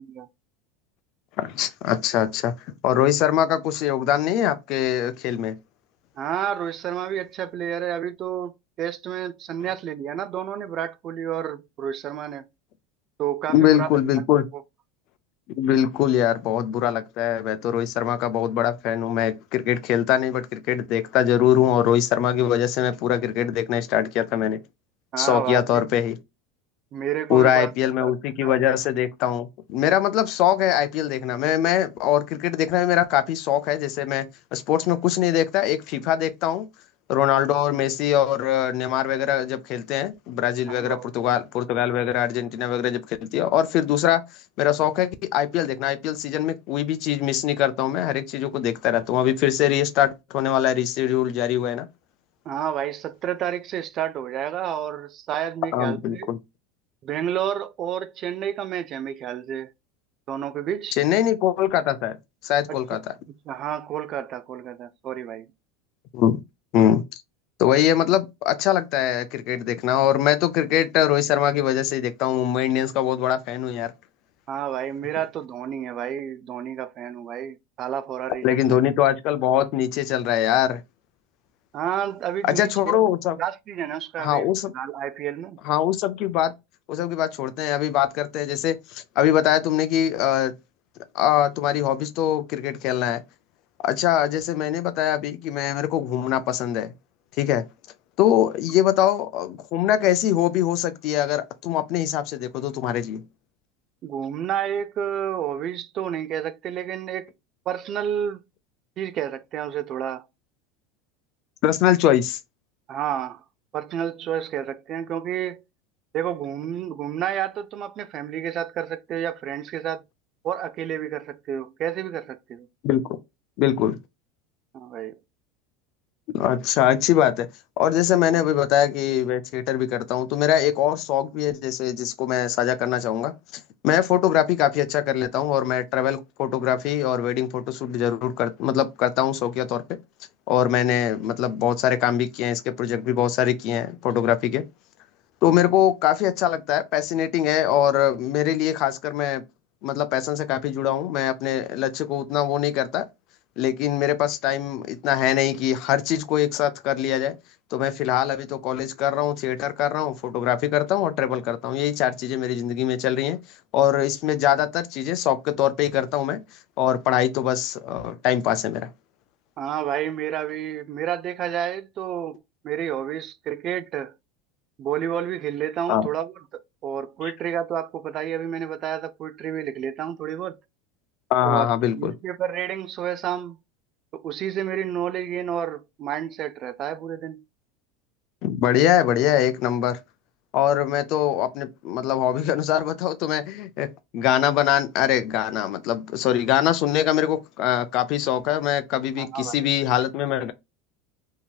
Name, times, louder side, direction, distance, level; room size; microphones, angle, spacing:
voice 1, 1.4-2.5 2.8-5.6 13.5-14.4 15.6-24.6 25.2-26.2 27.3-36.7 37.1-44.2 44.6-51.9 55.7-56.4 61.0-62.2 62.4-63.1 66.1-66.4 66.7-67.2 67.6-73.9 78.4-80.8 82.4-83.4 84.2-84.7 85.6-86.5 86.9-90.5 91.1-93.2 93.8-96.9 97.4-97.7 98.2-103.2 111.6-112.4 122.8-123.2 123.6-124.0 126.3-127.5 127.8-140.0 140.5-144.6 145.4-149.4 149.8-153.1 153.6-157.4 157.7-163.4 163.7-166.4 166.8-168.9 175.9-176.1 177.2-177.3 181.3-182.1 188.4-190.0 190.5-200.5, left 11 dB, 55° left, 0.4 m, -22 dB
voice 2, 6.2-12.5 13.2-13.9 25.1-25.8 26.9-27.7 28.0-28.1 28.4-28.6 40.8-41.1 52.5-56.3 57.0-59.7 60.3-61.0 62.7-62.8 63.5-65.5 74.5-78.6 81.7-83.1 83.4-84.5 84.7-85.6 104.0-107.3 107.7-108.4 109.0-110.3 112.9-113.4 113.7-115.6 116.1-120.0 120.4-122.7 124.7-125.2 128.3-128.4 169.6-174.1 174.8-180.6 181.4-181.7 181.9-183.6 184.1-187.4 199.2-199.6, right 10 dB, 45° right, 0.3 m, -30 dB
2.8 x 2.8 x 2.2 m
supercardioid pair, 110°, 0 cm